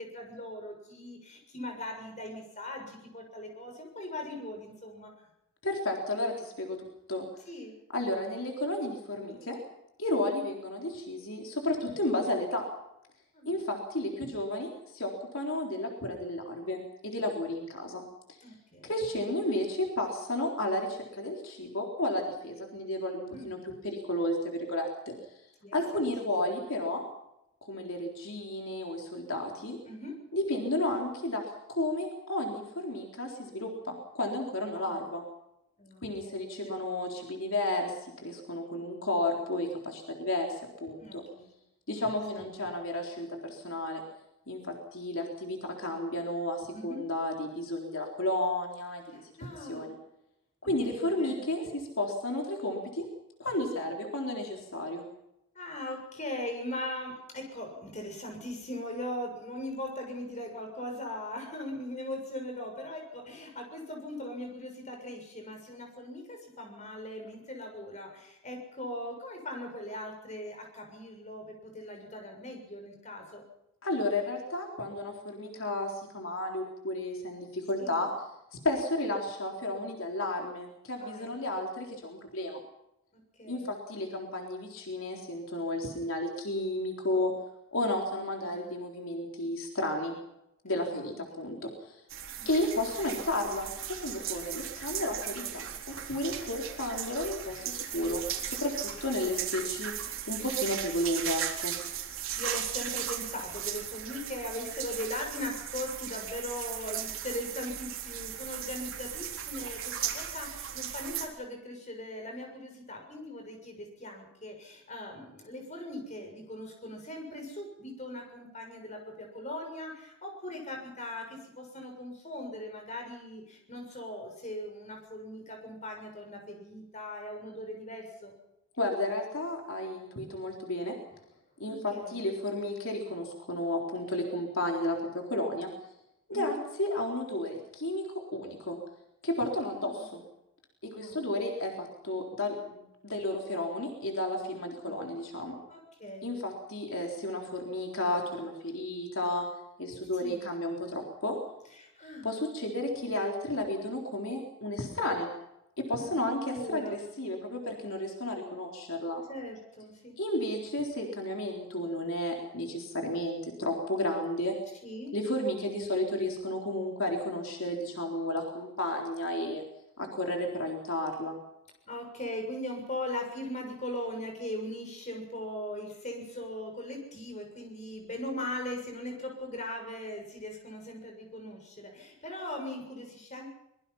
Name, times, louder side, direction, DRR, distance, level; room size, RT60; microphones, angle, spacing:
voice 1, 0.0-5.1 7.5-7.7 10.3-10.5 13.3-13.6 18.4-19.0 23.3-23.6 25.6-26.1 29.9-30.2 34.7-35.1 35.8-36.8 41.0-41.5 42.3-42.5 46.7-47.1 49.1-49.9 50.9-51.5 55.6-73.4 77.8-78.0 81.0-81.7 83.4-83.7 88.4-88.7 90.7-91.3 92.4-92.5 96.2-96.7 102.4-128.3 131.6-132.3 136.3-136.6 139.7-140.1 141.0-141.3 144.8-145.0 145.7-146.3 150.1-150.4 151.7-152.3 155.9-157.0 159.3-160.2 164.8-165.1 171.9-183.5, left 1 dB, 35° left, 3 dB, 6.8 m, -40 dB
voice 2, 5.6-6.8 7.1-7.3 7.9-9.6 10.0-12.6 13.5-18.0 18.8-25.1 25.7-27.0 27.6-29.8 30.3-35.2 36.0-41.2 41.9-44.0 44.5-49.2 49.6-50.0 50.6-53.1 53.4-55.0 73.8-78.1 78.6-82.6 83.5-87.3 87.7-90.2 90.6-92.0 92.5-99.9 100.3-101.8 128.8-130.9 131.6-135.0 135.3-135.7 136.3-138.8 139.2-140.2 140.8-145.6 146.2-149.4 149.8-151.4 152.2-155.3 155.9-159.2 160.2-164.5 165.1-169.6 170.0-171.4, left 1 dB, 70° left, 1 dB, 3.9 m, -32 dB
sound 1, 92.1-111.3, right 10 dB, 70° right, 3.9 m, -37 dB
24.5 x 22.0 x 5.7 m, 0.84 s
head